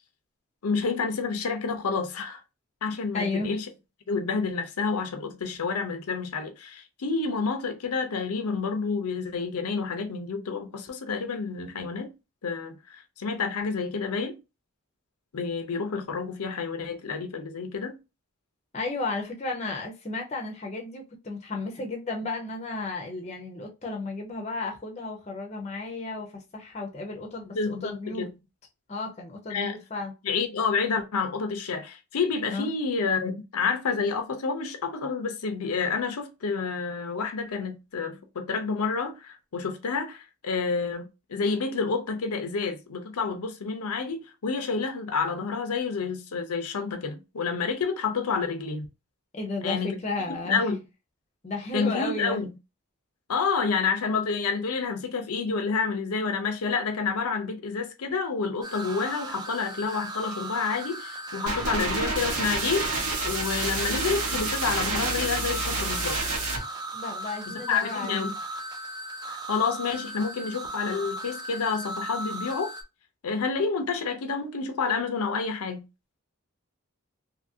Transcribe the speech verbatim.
مش هينفع نسيبها في الشارع كده وخلاص عشان ما أيوه. تنقلش حاجة وتبهدل نفسها وعشان قطط الشوارع ما تتلمش عليها. في مناطق كده تقريبًا برضه زي جناين وحاجات من دي وبتبقى مخصصة تقريبًا للحيوانات، سمعت عن حاجة زي كده باين؟ بي بيروحوا يخرّجوا فيها حيوانات الأليفة اللي زي كده؟ أيوه، على فكرة أنا سمعت عن الحاجات دي وكنت متحمسة جدًا بقى إن أنا ال يعني القطة لمّا أجيبها بقى آخدها وأخرّجها معايا وأفسّحها وتقابل قطط، بس قطط بالضبط كده. بيوت. آه، كان قطط بيوت آآ فعلًا. بعيد آه، بعيدًا عن قطط الشارع. في بيبقى في آه. عارفة زي قفص هو مش قفص قفص بس ب أنا شُفت واحدة كانت كنت راكبة مرّة وشُفتها آآ زي بيت للقطة كده إزاز، بتطلع وتبُص منّه عادي وهي شايلاه على ضهرها زيه زي الص زي الشنطة كده، ولمّا ركبت حطّته على رجليها. إيه ده! ده يعني كان فكرة cute أوي، ده كان حلو cute أوي ده. أوي. آه، يعني عشان ما ت يعني تقولي أنا هامسكها في إيدي والّا هاعمل إزاي وأنا ماشية، لأ ده كان عبارة عن بيت إزاز كده والقطة جواها وحاطة لها أكلها وحاطة لها شربها عادي، وحطّيتها على رجليها كده وتناديه، ولمّا نزلت ركبتها على ضهرها زيها زي الشنطة بالضبط. لأ، ده عايزين بصراحة ندوّر عجبتني عليه. أوي. خلاص ماشي، إحنا ممكن نشوف على الفيس كده صفحات بتبيعه، آآ هنلاقيه منتشر أكيد أهو ممكن نشوفه على أمازون أو أي حاجة.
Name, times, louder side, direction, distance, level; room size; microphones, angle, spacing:
voice 1, 0.6-2.4 2.8-3.7 4.1-12.1 12.4-14.4 15.3-18.0 27.5-28.3 29.5-29.8 30.2-48.9 49.6-50.0 50.3-50.8 51.7-52.5 53.3-62.9 63.2-66.2 67.5-68.3 69.3-72.7 73.2-75.9, left 5 dB, 85° left, 0.6 m, -29 dB
voice 2, 3.1-3.6 18.7-28.3 28.9-30.1 32.5-32.7 49.3-50.8 51.4-52.4 66.9-68.3, left 3 dB, 30° left, 0.6 m, -33 dB
sound 1, 58.6-72.8, right 2 dB, 20° right, 0.3 m, -37 dB
sound 2, 61.5-66.6, right 3 dB, 85° right, 0.9 m, -29 dB
2.7 x 2.5 x 2.6 m
head